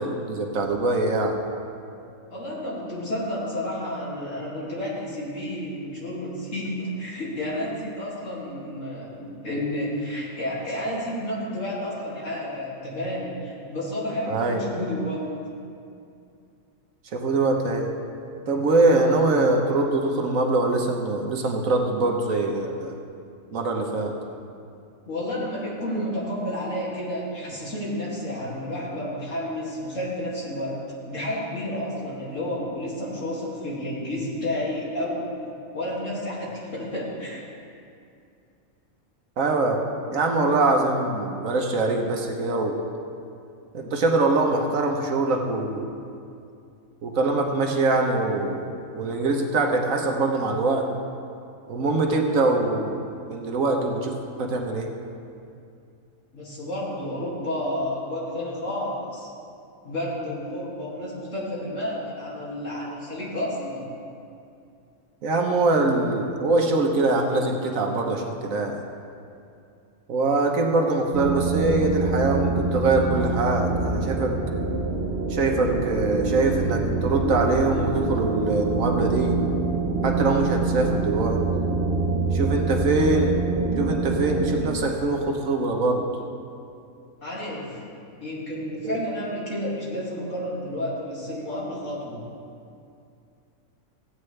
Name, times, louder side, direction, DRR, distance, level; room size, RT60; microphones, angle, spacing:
voice 1, 0.0-1.4 14.3-14.6 17.1-17.9 18.5-22.9 23.5-24.1 39.4-39.8 40.1-42.8 43.7-45.9 47.0-50.9 51.7-53.0 53.3-54.9 65.2-68.8 70.1-74.4 75.3-79.4 80.0-81.4 82.3-83.4 83.8-86.1 88.8-89.0, right 2 dB, 70° right, 2 dB, 1.3 m, -23 dB
voice 2, 2.3-15.4 25.0-30.8 31.1-35.3 35.7-37.4 56.3-59.3 59.8-63.9 87.2-87.8 88.2-92.3, left 1 dB, 60° left, -6 dB, 2.7 m, -31 dB
sound 1, 71.1-84.6, right 4 dB, 45° right, 0.9 m, -26 dB
16.0 x 8.9 x 3.3 m, 2.5 s
omnidirectional pair, 1.5 m